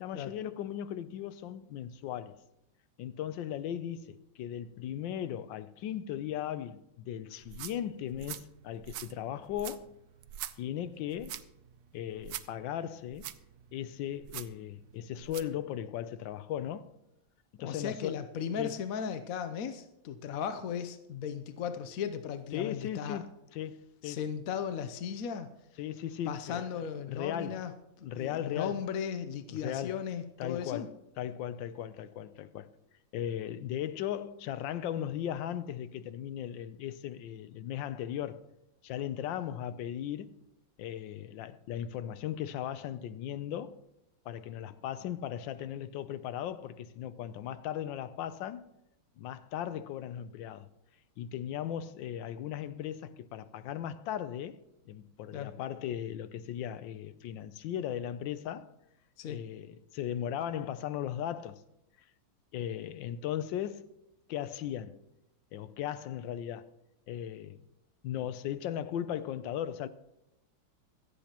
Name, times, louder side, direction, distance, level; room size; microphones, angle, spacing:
voice 1, 0.0-2.4 3.0-9.9 10.6-11.4 11.9-13.3 13.7-16.9 17.6-18.2 18.6-18.8 22.5-24.2 25.8-26.8 27.1-27.6 28.0-28.8 29.5-30.0 30.4-32.7 33.1-38.4 38.8-40.4 40.8-43.8 44.2-48.7 49.2-50.7 51.2-54.6 54.9-58.7 59.3-61.6 62.5-63.9 64.3-65.0 65.5-66.7 67.1-67.6 68.0-69.9, left 10 dB, 90° left, 1.4 m, -37 dB
sound 1, 7.4-15.6, right 12 dB, 75° right, 1.2 m, -46 dB
voice 2, 17.6-23.2 24.0-25.5 26.3-27.7 28.0-30.9 55.3-55.5 59.2-59.4, left 7 dB, 65° left, 0.9 m, -36 dB
24.5 x 8.3 x 2.9 m
omnidirectional pair, 2.0 m